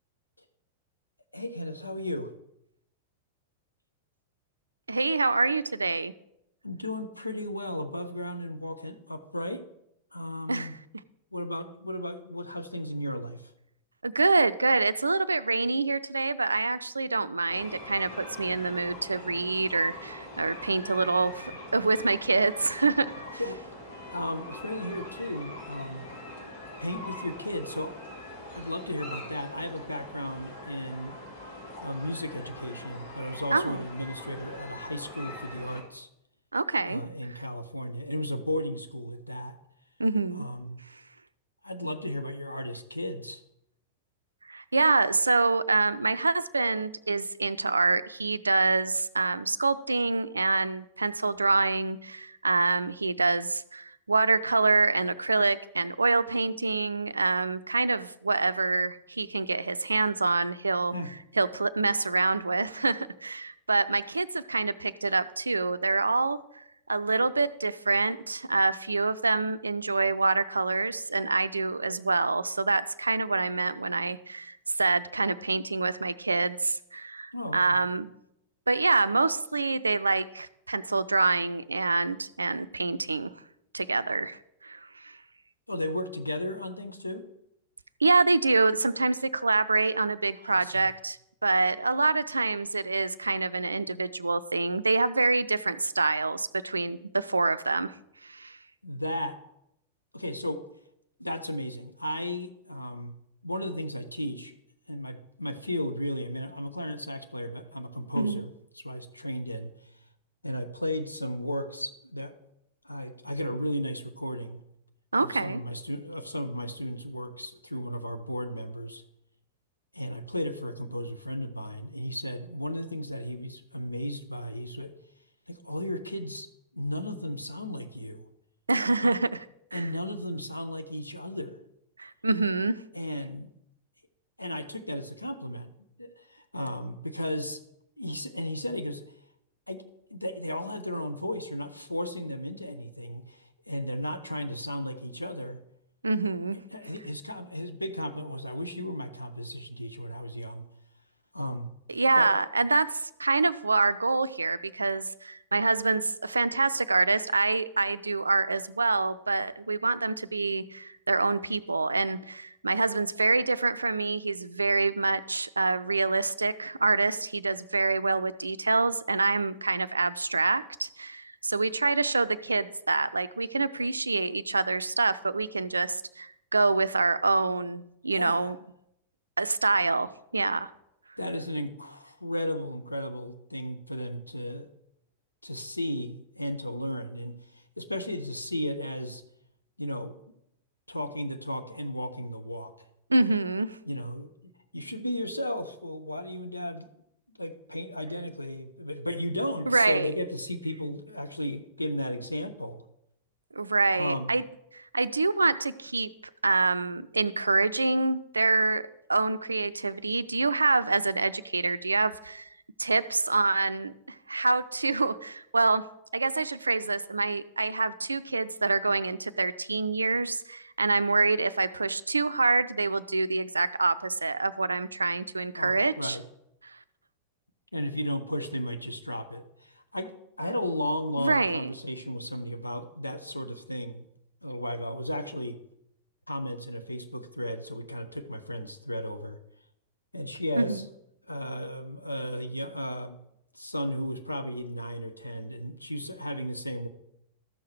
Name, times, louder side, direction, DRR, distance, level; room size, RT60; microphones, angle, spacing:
voice 1, 1.3-2.3 6.6-9.6 10.1-10.7 11.3-13.5 23.4-23.6 24.1-26.1 26.8-28.0 28.5-31.2 31.8-36.1 36.9-39.6 40.3-40.8 41.6-43.4 60.9-61.1 77.3-77.7 85.7-87.3 90.4-90.9 98.8-99.4 100.1-100.6 101.2-103.2 103.4-104.6 104.9-109.7 110.4-112.3 112.8-114.6 115.2-119.0 119.9-124.9 125.5-126.5 126.7-128.2 129.0-129.1 129.7-131.5 132.9-133.5 134.4-135.7 136.0-137.6 138.0-139.0 139.7-139.8 140.1-145.6 146.7-150.7 151.3-151.7 152.1-152.3 178.1-178.5 181.2-184.7 185.4-189.2 189.8-190.2 190.9-192.7 193.8-196.9 197.4-202.8 203.9-204.3 225.5-226.2 227.7-234.1 234.4-235.6 236.3-239.4 240.1-240.9 241.3-243.2 243.5-246.9, equal, 85° left, 8 dB, 0.8 m, -34 dB
voice 2, 4.9-6.1 10.5-10.7 14.0-23.4 33.5-33.8 36.5-37.0 40.0-40.4 44.5-60.9 61.4-78.1 78.7-83.3 83.7-85.2 88.0-91.2 91.4-97.9 98.2-98.6 108.1-108.4 115.1-115.6 128.7-129.8 132.0-132.8 146.0-146.6 151.9-178.6 179.4-180.7 193.1-193.8 199.7-200.1 203.6-204.4 204.7-206.1 206.4-208.8 209.1-212.5 212.8-215.8 216.1-226.2 231.2-231.7 240.5-240.8, right 3 dB, 80° right, 15 dB, 0.4 m, -26 dB
sound 1, 17.5-35.8, left 1 dB, 65° left, 3.5 m, -43 dB
13.5 x 6.5 x 4.6 m, 0.80 s
figure-of-eight pair, 90°, 0 cm